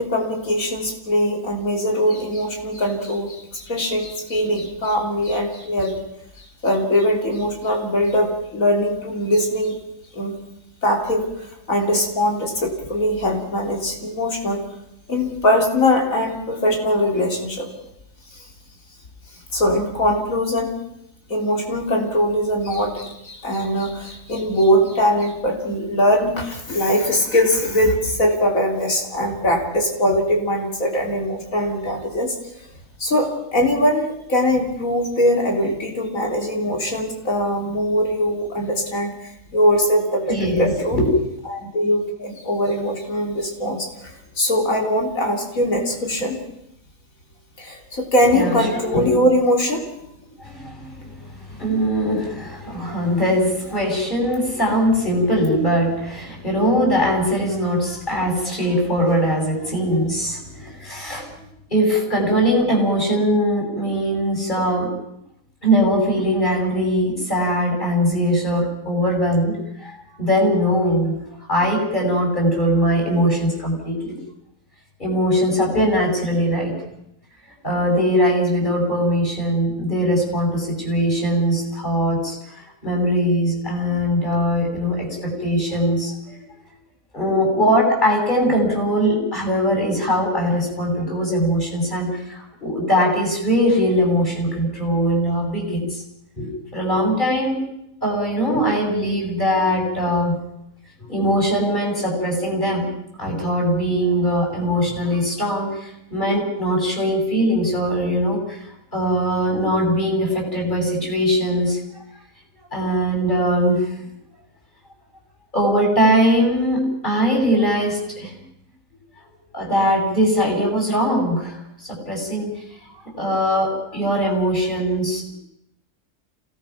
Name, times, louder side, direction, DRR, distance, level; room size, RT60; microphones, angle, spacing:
voice 1, 0.0-6.0 6.6-9.8 10.1-10.3 10.8-14.6 15.1-17.7 18.3-18.4 19.5-20.7 21.3-32.7 33.0-41.0 41.5-46.4 47.6-49.9, equal, 55° left, 1 dB, 3.9 m, -21 dB
voice 2, 40.3-41.1 48.3-49.1 50.4-61.3 61.7-64.9 65.6-71.2 71.5-74.2 75.0-76.8 77.6-86.4 87.1-96.0 96.4-97.6 98.0-100.4 101.0-102.9 103.2-108.6 108.9-111.8 112.7-113.9 115.5-118.4 119.5-122.6 123.2-125.4, equal, 30° left, 0 dB, 7.1 m, -21 dB
27.5 x 18.0 x 5.9 m, 0.79 s
omnidirectional pair, 1.7 m